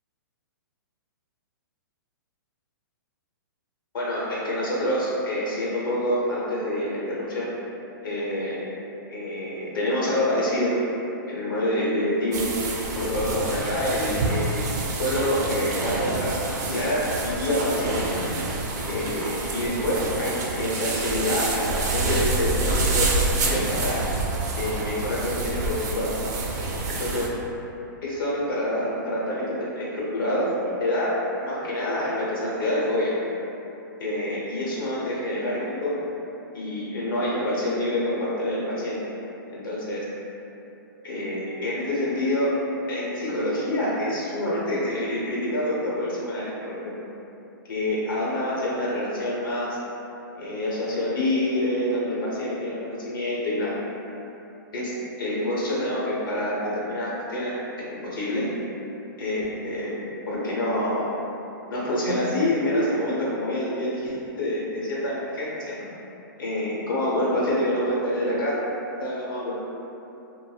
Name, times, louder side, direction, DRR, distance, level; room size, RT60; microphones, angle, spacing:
voice 1, 3.9-7.5 8.0-8.6 9.1-10.7 11.3-12.4 13.0-14.7 15.0-16.3 16.7-18.0 18.9-24.0 24.6-26.2 26.9-27.3 28.0-30.5 30.8-31.1 31.4-33.1 34.0-36.0 36.5-39.0 39.5-40.0 41.0-42.5 42.9-46.9 47.7-49.8 50.3-53.7 54.7-54.9 55.2-57.5 57.9-58.5 59.2-61.1 61.7-65.9 66.4-68.5 69.0-69.6, left 1 dB, 75° left, -6 dB, 0.8 m, -27 dB
Cows Grunting and Eating, 12.3-27.3, right 2 dB, 50° right, 0.4 m, -27 dB
2.2 x 2.0 x 3.3 m, 2.9 s
hypercardioid pair, 160°, 11 cm